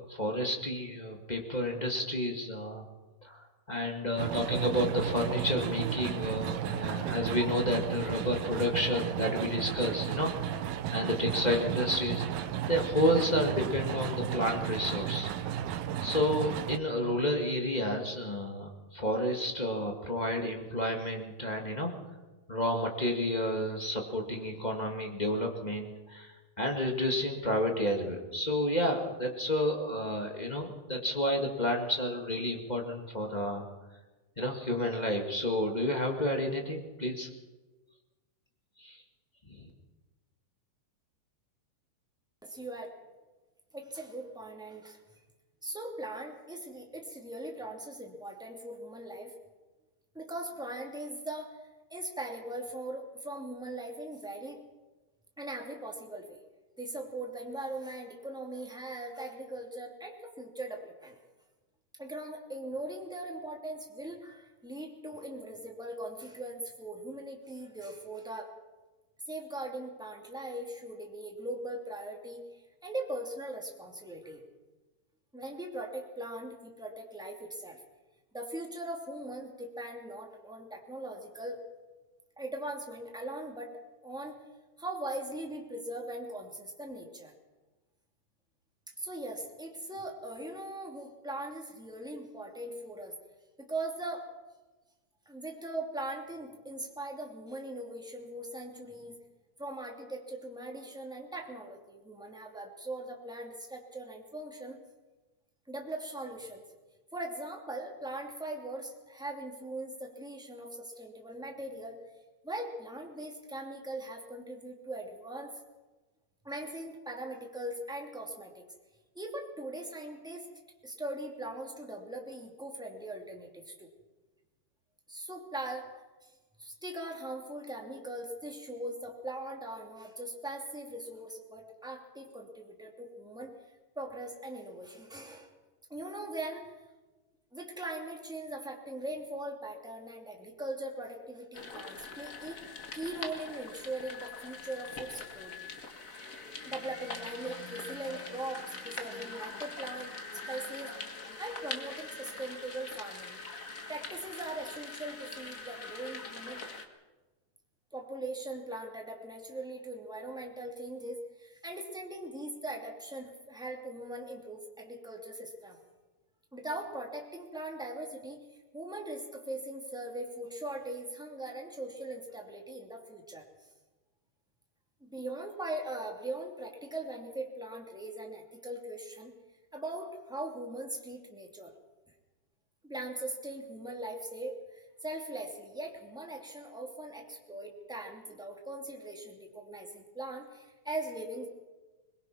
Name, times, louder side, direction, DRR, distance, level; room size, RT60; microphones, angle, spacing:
voice 1, 0.0-2.8 3.2-10.6 10.9-15.5 16.0-21.9 22.5-33.6 34.4-37.3 38.8-39.0 39.5-39.7, left 1 dB, 20° left, 1 dB, 1.2 m, -31 dB
sound 1, 4.2-16.8, right 10 dB, 85° right, 2.5 m, -34 dB
voice 2, 42.4-43.0 43.7-45.0 45.6-49.3 50.1-54.6 55.4-56.4 56.8-61.2 62.0-68.5 69.3-74.4 75.3-77.8 78.3-81.6 82.4-83.7 84.0-84.4 84.8-87.3 89.0-93.1 93.6-94.3 95.3-99.1 99.6-104.8 105.7-106.6 107.1-112.0 112.4-115.6 116.4-118.6 119.1-120.5 120.8-123.9 125.1-125.9 126.6-133.6 134.0-135.5 135.9-136.7 137.5-145.7 146.6-150.1 150.5-153.4 153.9-156.6 157.9-165.8 166.5-168.4 168.7-173.4 175.0-179.3 179.7-181.7 182.8-191.5, right 1 dB, ahead, 1 dB, 2.2 m, -40 dB
sound 2, 141.5-156.9, left 3 dB, 35° left, 1.4 m, -43 dB
22.5 x 21.5 x 5.9 m, 1.2 s
omnidirectional pair, 3.9 m